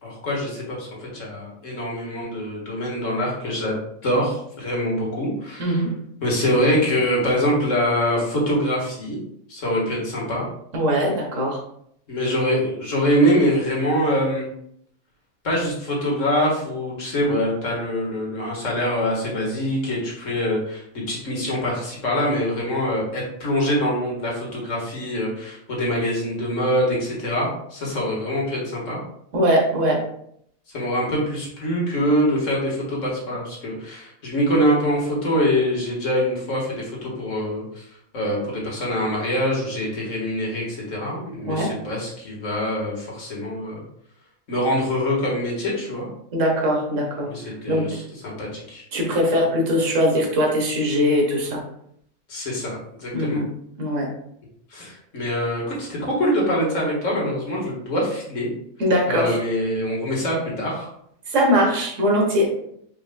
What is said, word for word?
Pourquoi? Je sais pas, parce qu'en fait, il y a énormément de domaines dans l'art que j'adore vraiment beaucoup. Mmh. Mais c'est vrai que, par exemple, la photographie, ça aurait pu être sympa. Ouais, d'accord. Mais j'aurais, j'aurais aimé, mais vraiment, euh, pas juste photographe où, tu sais, bah, t'as le, le, le- un salaire assez basique et tu fais euh, des petites missions par-ci par-là, mais vraiment euh, être plongé dans le monde de la photographie euh, pour des magazines de mode, et cetera. Ça, ça aurait vraiment pu être sympa. Ouais, ouais. Ça m'aurait un peu plus plu que de faire des photos par-ci par-là, parce que je m'y connais un peu en photo et j'ai déjà une fois fait des photos pour, euh, euh, pour des personnes à un mariage où j'ai été rémunéré, et cetera. Mais Ouais, c'est pas ce qui va euh, forcément euh, me rendre heureux comme métier, tu vois. d'accord, Mais d'accord. c'était, Donc, c'était sympathique. tu préfères plutôt choisir toi tes sujets et tout ça. C'est ça, exactement. Mhm. Ouais. Mais euh, écoute, c'était trop cool de parler de ça avec toi. Malheureusement, je dois filer. D'accord. Euh, mais on remet ça plus tard. Ça marche, volontiers.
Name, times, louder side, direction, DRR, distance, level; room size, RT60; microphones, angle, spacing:
voice 1, 0.0-5.8 6.2-9.2 9.5-10.5 12.1-14.5 15.4-29.0 30.7-37.9 38.1-43.8 44.5-46.1 47.3-48.8 52.3-53.4 54.7-58.5 59.1-60.9, equal, 70° left, -3 dB, 1.9 m, -24 dB
voice 2, 5.6-5.9 10.7-11.6 29.3-30.0 41.4-41.7 46.3-48.0 48.9-51.6 53.1-53.5 53.8-54.1 58.8-59.4 61.3-62.5, equal, 70° right, 0 dB, 1.5 m, -21 dB
5.0 x 4.6 x 2.2 m, 0.70 s
omnidirectional pair, 1.4 m